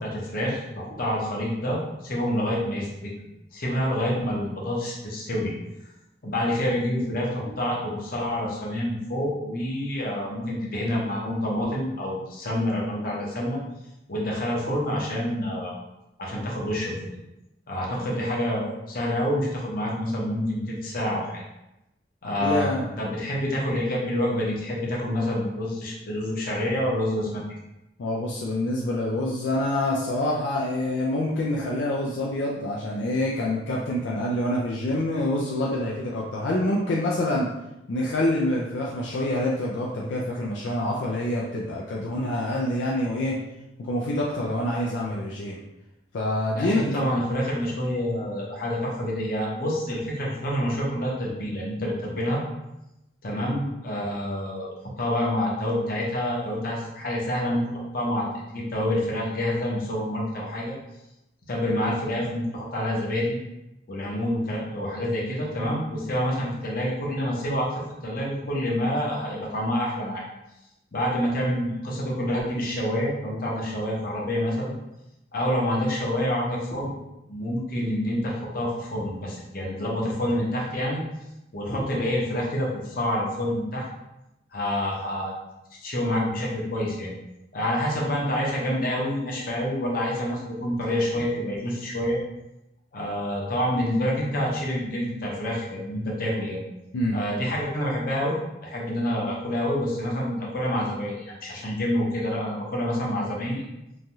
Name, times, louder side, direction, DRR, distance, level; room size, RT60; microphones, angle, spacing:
voice 1, 0.0-3.1 3.5-5.5 6.2-13.6 14.1-15.7 16.2-16.9 17.7-21.4 22.2-22.7 23.0-27.4 46.6-52.4 53.2-57.6 57.9-58.3 58.5-60.7 61.5-63.4 63.9-67.7 68.0-70.2 70.9-74.8 75.3-76.9 77.3-81.0 81.5-83.9 84.5-85.3 85.7-87.1 87.5-92.2 92.9-96.6 97.1-98.4 98.6-103.6, left 1 dB, 55° left, -3 dB, 0.8 m, -27 dB
voice 2, 22.4-22.9 28.0-37.5 37.9-43.3 43.9-45.6 46.1-47.1 96.9-97.2, left 1 dB, 75° left, -3 dB, 0.4 m, -26 dB
3.1 x 2.3 x 2.7 m, 0.92 s
head